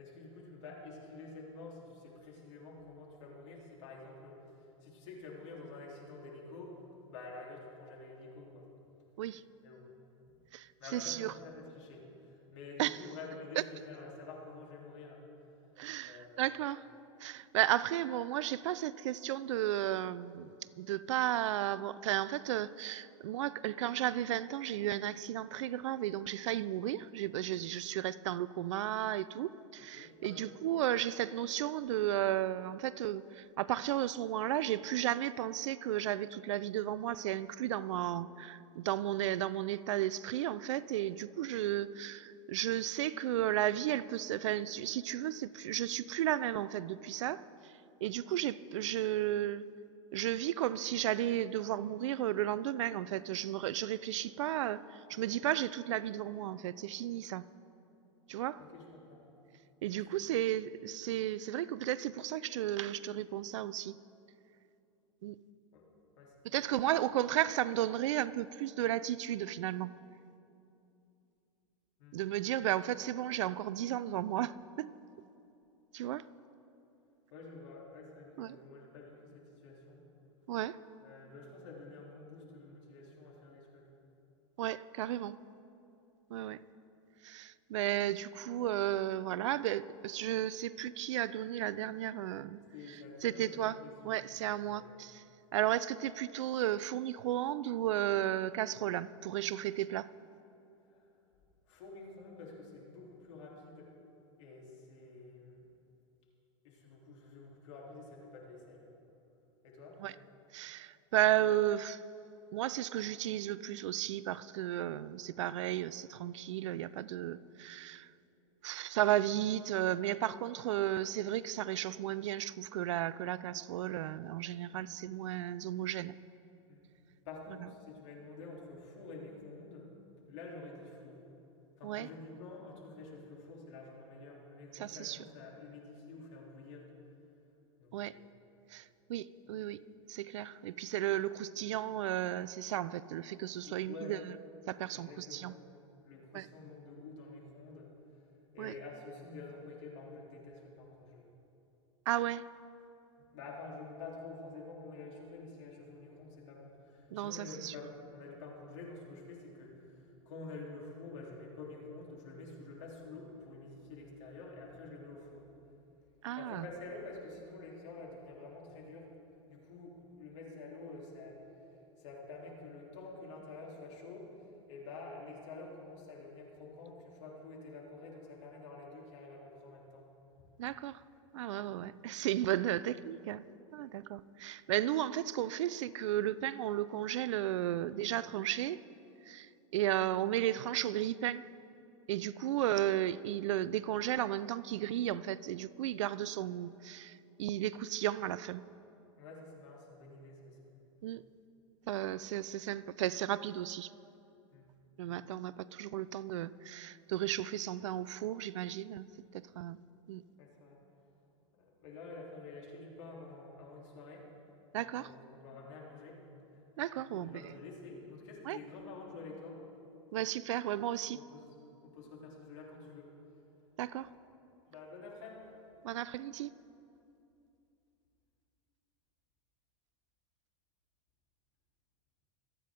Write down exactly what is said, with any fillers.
Est-ce que du coup tu ne peux pas esquiver cette mort si tu sais précisément comment tu vas mourir? Si par exemple, si tu sais que tu vas mourir dans un accident d'hélico, bah à la rigueur tu prends jamais l'hélico quoi. Oui. C'est sûr. Mais savoir comment je vais mourir. D'accord. Bah, après, bon, moi j'ai pas cette question de de pas. Enfin, en fait, euh, moi quand j'avais vingt ans, j'ai eu un accident très grave et donc j'ai failli mourir. Je, je suis restée dans le coma et tout. Et du coup, euh, j'ai cette notion de, euh, en fait, euh, à partir de ce moment-là, j'ai plus jamais pensé que j'avais toute la vie devant moi. C'est inclus dans ma, dans mon, dans mon état d'esprit, en fait. Et du coup, je, je sais que la vie, elle peut, enfin, si tu veux, c'est plus, je suis plus la même, en fait, depuis ça. Et du coup, j'ai, je, je vis comme si j'allais devoir mourir le lendemain, en fait. Je me, je réfléchis pas, je me dis pas, j'ai toute la vie devant moi, en fait. C'est fini, ça. Tu vois? Et du coup, c'est c'est c'est vrai que peut-être c'est pour ça que je te, je te réponds ça aussi. Peut-être que moi, au contraire, ça me donnerait un peu plus de latitude finalement. De me dire, ben en fait, c'est bon, j'ai encore dix ans devant moi. Tu vois? Ouais, je vois. Ouais, c'est vrai que ouais. Moi, j'ai pas vécu cette situation. Ouais. Euh, bah, je pense que ça a donné un bon boost de motivation à faire des trucs. Ouais, carrément. Ouais, ouais. Ben, du coup, euh, voilà, ben, je sais plus qui a donné la dernière. euh, C'était toi. Ouais, c'est à moi. Alors, est-ce que t'es plutôt euh, four micro-ondes ou euh, casserole hein, pour réchauffer tes plats? Four micro-ondes parce que c'est beaucoup plus rapide et c'est et c'est beaucoup, c'est beaucoup plus rapide et ça fait pas de vaisselle. Et toi? Ouais. Bah, euh, moi, c'est ce que j'utilise le plus aussi parce que euh, c'est pareil, c'est tranquille, il n'y a pas de. Ça va vite, euh, mais par contre, euh, c'est vrai que ça réchauffe moins bien, je trouve, que la, que la casserole. euh, en général, c'est moins homogène. Par contre, Voilà. si tu m'avais demandé entre four et micro-ondes, là j'aurais dit four. Enfin, Ouais, hygiéniquement, un truc réchauffe au four, c'est largement meilleur. Mais ça, c'est sûr. Ça à humidifier ou faire bouillir. Donc, Ouais, euh, oui, oui, oui, c'est clair. Et puis, c'est le, le croustillant, euh, c'est ça, en fait. Le fait que ce soit humide, ouais, euh, ça perd son croustillant. exactement. Le Ouais, croustillant manque de ouf dans le micro-ondes. ouais. Et ah, c'est aussi une des raisons pour lesquelles, par exemple, je déteste le pain congelé. Ah ouais, Bah, enfin, je n'aime pas trop, forcément, bon, il est réchauffé, mais s'il est réchauffé au micro-ondes, c'est pas bon. Chez non, nous, ça, on a c'est du sûr. pain, on a du pain congelé, donc ce que je fais, c'est que quand on allume le four, bah, je le mets pas au micro-ondes, je le mets sous, je le passe sous l'eau pour humidifier l'extérieur, et après, je le mets au four. Alors, faut le Ah, passer à l'eau parce que sinon, l'extérieur va devenir vraiment très dur. Du coup, le mettre à l'eau, euh, ça, ça permet que le temps que l'intérieur soit chaud, et bah, l'extérieur commence à devenir croquant qu'une fois que l'eau est évaporée, donc ça permet d'avoir les deux qui arrivent à peu près en même temps. d'accord. Ah ouais, ouais, ouais. C'est une bonne euh, technique. hein. Ah, d'accord. Ben, nous, en fait, ce qu'on fait, c'est que le pain, on le congèle euh, déjà tranché et euh, on met les tranches au grille-pain. Et du coup, euh, il le décongèle en même temps qu'il grille, en fait. Et du coup, il garde son. Il est croustillant à la fin. Ouais, ça c'est marrant, c'est une bonne idée ça aussi. Mm. Euh, c'est c'est simple. Enfin, c'est rapide aussi. Mm. Le matin, on n'a pas toujours le temps de, de réchauffer son pain au four, j'imagine. C'est peut-être. un- Mm. Ouais, c'est vrai. Bah, d'ailleurs, il va falloir aller acheter du pain avant, avant une soirée. D'accord, Donc, on va ramener à manger. d'accord. Je Bon, vais ben, devoir te laisser. En tout cas, ouais. c'était grave marrant de jouer avec toi. Bah, super. Ouais, moi aussi. On peut, se- on peut se refaire ce jeu-là quand tu veux. D'accord. Bah, bon après-midi. Bon après-midi.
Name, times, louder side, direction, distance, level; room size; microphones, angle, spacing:
voice 1, 0.0-4.4 4.8-6.8 7.1-8.7 9.6-9.8 10.3-10.4 10.8-15.2 16.0-16.7 29.9-30.4 58.6-59.2 59.9-60.4 65.7-65.8 66.2-66.3 72.0-72.2 77.3-80.0 81.0-83.8 92.7-94.1 94.5-94.9 100.9-101.1 101.7-103.9 104.4-105.6 106.6-108.8 109.6-110.0 124.2-124.3 126.7-126.8 127.3-129.9 130.3-131.2 131.8-136.9 137.8-138.2 143.7-144.2 144.9-145.5 146.0-147.9 148.5-151.2 153.3-165.4 166.4-169.1 169.5-171.4 172.0-174.3 174.7-180.0 183.8-183.9 199.2-200.7 204.5-204.7 210.4-210.8 211.6-214.3 214.8-216.2 217.1-219.6 221.1-221.4 221.8-223.1 223.9-224.0 224.7-225.4, left 3 dB, 65° left, 3.4 m, -49 dB
voice 2, 10.5-11.3 12.8-13.0 15.8-16.8 17.2-47.4 48.0-49.7 50.1-57.5 58.3-58.6 59.8-64.0 65.2-65.4 66.4-70.0 72.1-74.9 75.9-76.2 78.4-78.6 80.5-80.8 84.6-85.4 86.3-86.6 87.2-92.6 92.9-95.2 95.5-100.1 110.0-110.1 110.5-112.0 112.5-118.1 118.6-126.2 131.8-132.1 134.7-135.2 137.9-138.2 138.7-138.8 139.1-139.8 140.1-144.2 144.7-145.5 146.3-146.5 148.6-148.7 152.1-152.5 157.1-157.7 166.2-166.7 180.6-181.0 181.3-183.4 183.7-188.8 189.3-191.4 192.1-198.7 201.0-201.3 201.9-203.9 205.0-209.8 210.1-210.2 214.7-215.1 216.8-217.5 218.5-218.6 220.1-221.2 223.8-224.1 225.8-226.5, right 13 dB, 70° right, 0.4 m, -34 dB
25.5 x 9.2 x 3.7 m
hypercardioid pair, 95°, 16 cm